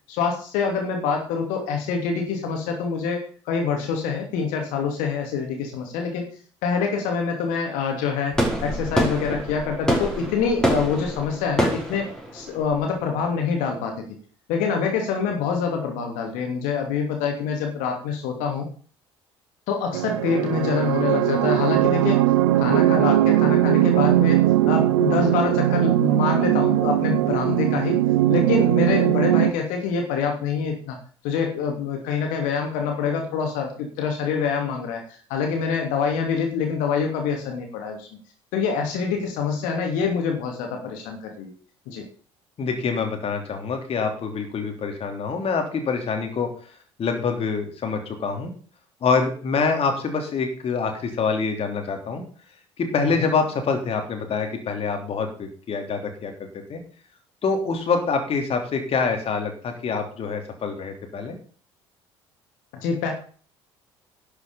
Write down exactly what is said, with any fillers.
स्वास्थ्य से अगर मैं बात करूँ तो एसिडिटी की समस्या तो मुझे कई वर्षों से है, तीन चार सालों से है एसिडिटी की समस्या। लेकिन पहले के समय में तो मैं अ, जो है एक्सरसाइज़ वगैरह किया करता था, तो इतनी अ, वो जो समस्या है ना इतने स अ, मतलब प्रभाव नहीं डाल पाती थी। लेकिन अभी के समय में बहुत ज़्यादा प्रभाव डाल रही है। मुझे अभी भी पता है कि मैं जब रात में सोता हूँ तो अक्सर पेट में जलन होने लग जाता है। हालाँकि देखिए खाना खा रात के खाना खाने के बाद में अ, दस बारह चक्कर मार लेता हूँ अपने बरामदे का ही। लेकिन मेरे बड़े भाई कहते हैं कि ये पर्याप्त नहीं है इतना, तुझे अ, ब कहीं न कहीं व्यायाम करना पड़ेगा थोड़ा-सा कि तेरा शरीर व्यायाम माँग रहा है। हालाँकि मैंने दवाइयाँ भी ली थी लेकिन दवाइयों का भी असर नहीं पड़ा है उसमें। तो ये एसिडिटी की समस्या है ना, ये मुझे बहुत ज़्यादा परेशान कर रही है। जी। देखिए, मैं बताना चाहूँगा कि आप बिल्कुल भी परेशान ना हों, मैं आपकी परेशानी को लगभग समझ चुका हूँ। और मैं आपसे बस एक आखिरी सवाल ये जानना चाहता हूँ कि पहले जब आप सफल थे, आपने बताया कि पहले आप बहुत किया ज़्यादा किया करते थे, तो उस वक़्त आपके हिसाब से क्या ऐसा अलग था कि आप जो है सफल रहे थे पहले? जी, पै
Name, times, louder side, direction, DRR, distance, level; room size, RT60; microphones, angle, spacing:
voice 1, 0.1-6.3 6.6-12.1 12.3-13.9 14.5-18.7 19.7-22.2 22.5-28.0 28.3-31.0 31.2-35.0 35.3-38.1 38.5-41.5 41.9-42.0 53.1-53.3 62.8-63.1, left 6 dB, 65° left, 3 dB, 2.9 m, -25 dB
sound 1, 8.3-13.3, equal, 5° left, 5.0 m, -26 dB
sound 2, 19.9-29.5, right 14 dB, 75° right, 0.8 m, -20 dB
voice 2, 42.6-46.5 47.0-48.5 49.0-52.2 52.8-56.8 57.4-61.4, left 5 dB, 40° left, 4 dB, 3.1 m, -25 dB
11.5 x 6.8 x 7.0 m, 0.42 s
figure-of-eight pair, 55°, 15 cm